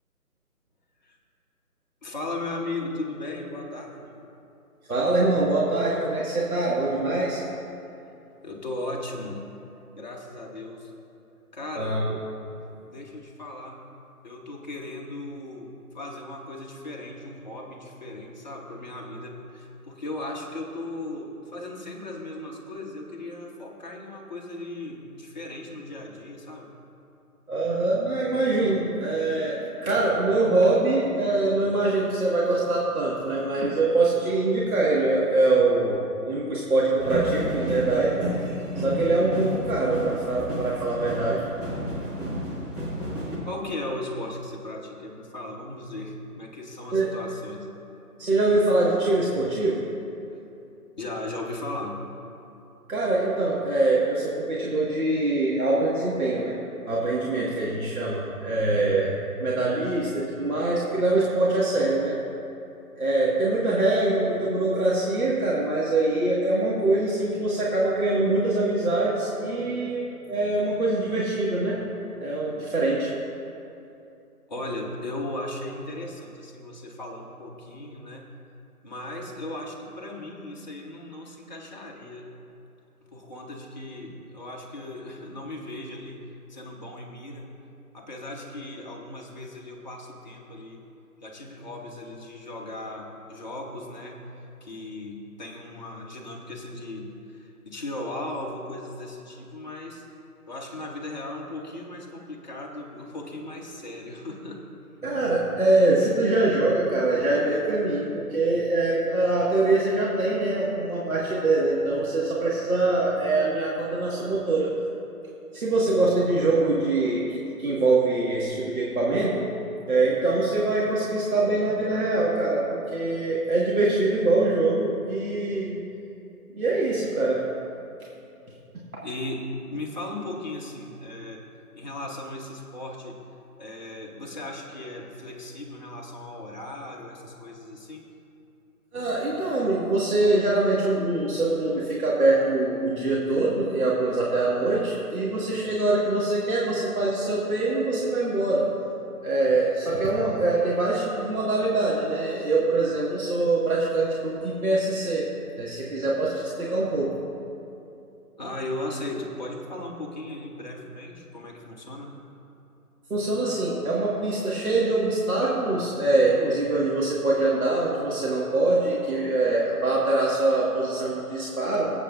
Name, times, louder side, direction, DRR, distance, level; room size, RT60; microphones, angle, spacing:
voice 1, 2.0-4.2 8.4-9.4 9.9-10.9 11.5-12.0 12.8-13.8 14.2-26.7 43.4-47.7 51.0-52.0 69.8-69.9 74.5-78.2 78.8-82.3 83.1-86.2 86.5-87.5 87.9-90.8 91.2-94.2 94.6-100.1 100.5-104.6 129.0-131.4 131.7-133.2 133.6-138.0 158.4-162.1, left 1 dB, 30° left, -1 dB, 1.0 m, -37 dB
voice 2, 4.9-7.4 11.8-12.1 27.5-36.0 36.3-38.2 38.8-41.5 46.9-47.1 48.2-49.8 52.9-56.6 56.9-59.1 59.4-62.2 63.0-71.8 72.2-73.1 105.0-114.7 115.5-119.4 119.9-125.8 126.5-127.4 138.9-148.7 149.2-155.3 155.6-157.1 163.1-171.9, right 2 dB, 65° right, -6 dB, 1.8 m, -24 dB
sound 1, 37.0-43.4, equal, 10° right, 1.7 m, -31 dB
21.5 x 8.1 x 2.5 m, 2.7 s
figure-of-eight pair, 145°, 46 cm